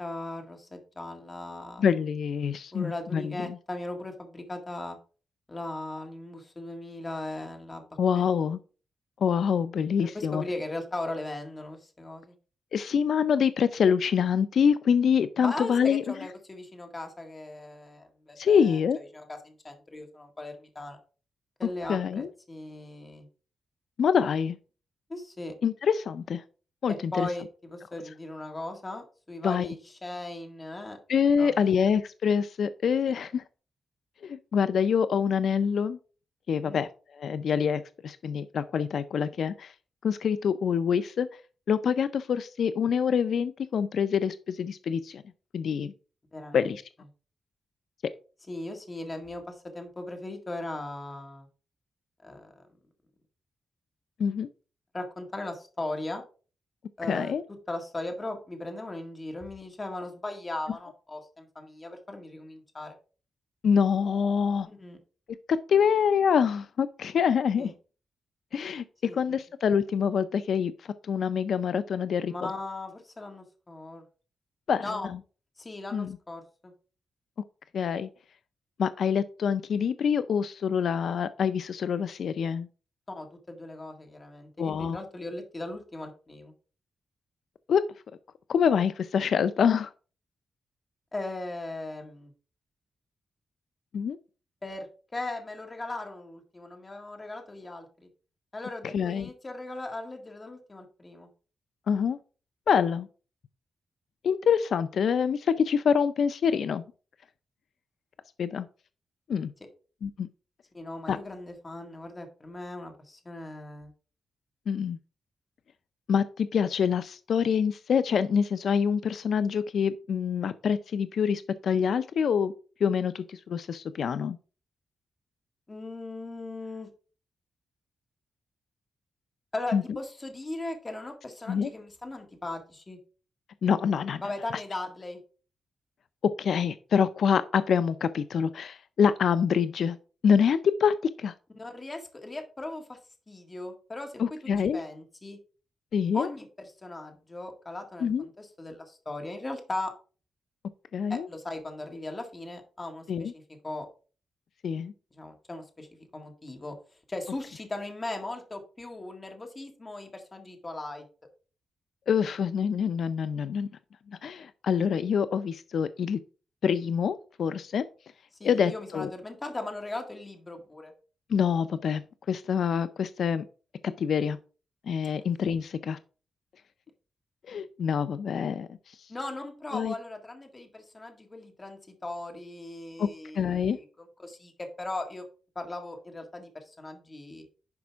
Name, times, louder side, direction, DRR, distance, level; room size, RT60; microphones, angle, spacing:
voice 1, 0.0-1.9 2.7-5.0 5.5-7.8 8.2-8.3 10.0-12.3 15.4-21.0 21.6-23.3 25.1-25.5 26.9-31.0 31.4-31.8 36.6-36.8 46.3-46.6 48.5-51.5 52.2-52.5 54.9-56.2 57.0-57.3 57.7-63.0 64.6-65.0 67.6-67.7 69.1-69.2 72.2-74.0 74.8-75.1 75.6-76.7 83.1-86.5 91.1-92.3 94.6-98.1 98.5-101.3 110.7-113.9 125.7-126.9 129.5-133.0 134.2-135.2 141.6-143.0 143.3-144.4 144.7-145.4 146.1-149.9 151.1-153.3 153.6-153.9 155.1-156.7 157.1-161.0 168.4-170.9 179.1-183.8 184.2-185.2 185.6-187.5, left 2 dB, 25° left, 4 dB, 1.8 m, -38 dB
voice 2, 1.8-3.6 8.0-8.6 9.2-10.4 12.7-16.0 18.4-19.0 21.9-22.3 24.0-24.6 25.6-26.4 26.8-27.3 29.4-29.7 31.1-33.4 34.2-36.0 36.5-36.9 37.1-39.7 40.0-41.3 41.7-45.2 45.5-45.9 46.5-46.8 54.2-54.5 57.1-57.4 63.6-64.7 65.5-67.7 68.5-68.8 69.1-72.5 74.7-74.8 75.9-76.2 77.7-78.1 78.8-82.7 84.6-85.0 87.7-87.8 88.5-89.9 93.9-94.2 98.8-99.3 101.9-102.2 102.7-103.1 104.2-106.8 108.4-108.7 109.3-109.5 110.0-110.3 111.1-111.2 114.7-115.0 116.1-122.5 122.8-124.4 129.7-129.8 131.5-131.7 133.6-134.2 134.5-134.6 136.2-140.0 140.2-141.3 144.2-144.8 145.9-146.3 148.0-148.3 150.9-151.3 153.1-153.3 154.6-154.9 162.1-163.7 164.2-166.2 166.6-167.8 168.4-169.1 171.3-173.4 174.0-174.4 174.9-176.0 177.5-179.0 179.7-179.9 183.0-183.1 183.3-183.8, left 7 dB, 70° left, 13 dB, 0.4 m, -26 dB
10.5 x 5.1 x 3.5 m, 0.38 s
wide cardioid pair, 120°, 0 cm